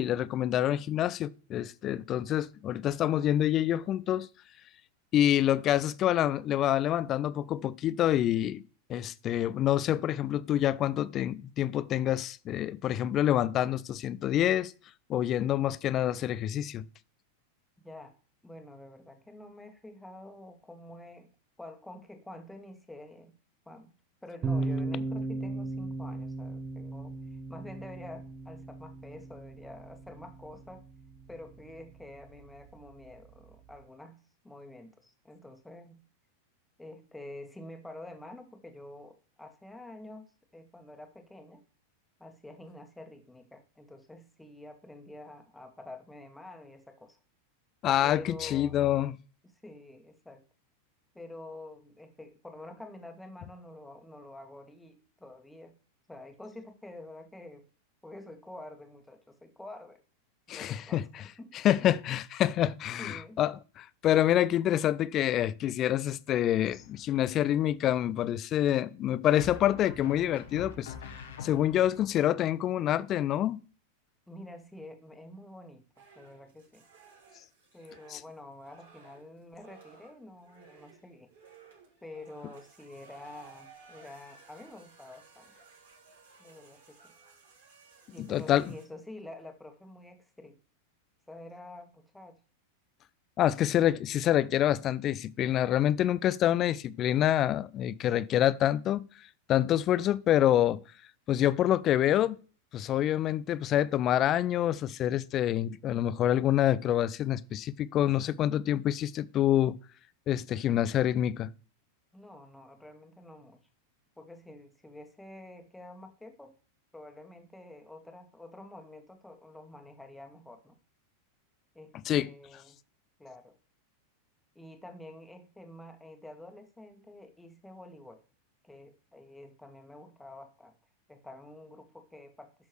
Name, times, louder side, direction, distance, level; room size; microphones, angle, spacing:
voice 1, 0.0-4.3 5.1-8.6 8.9-14.7 15.1-16.8 47.8-49.1 60.5-61.0 61.6-70.9 71.4-73.6 78.1-78.2 88.3-88.6 93.4-99.0 99.5-100.8 101.3-102.4 102.7-109.8 110.3-111.5 122.1-122.3, left 12 dB, 30° left, 0.5 m, -27 dB
voice 2, 17.8-18.2 18.4-21.3 21.6-23.3 23.6-23.9 24.2-30.8 31.3-34.2 34.4-36.0 36.8-41.6 42.2-47.2 48.0-48.8 49.4-50.4 51.1-55.7 56.1-57.6 58.0-60.0 60.5-61.6 63.0-63.4 74.3-76.8 77.7-81.3 82.0-85.5 86.4-87.1 88.1-90.6 91.3-92.4 112.1-113.6 114.2-116.5 116.9-120.8 121.7-122.8 123.2-123.5 124.5-128.2 128.6-130.7 131.1-132.7, left 1 dB, 5° left, 1.6 m, -48 dB
sound 1, 24.4-33.8, right 3 dB, 25° right, 1.2 m, -38 dB
sound 2, 66.7-67.3 69.4-72.0, left 6 dB, 65° left, 1.5 m, -44 dB
sound 3, 75.9-88.8, right 5 dB, 65° right, 3.8 m, -57 dB
11.5 x 6.2 x 3.2 m
figure-of-eight pair, 90°, 0 cm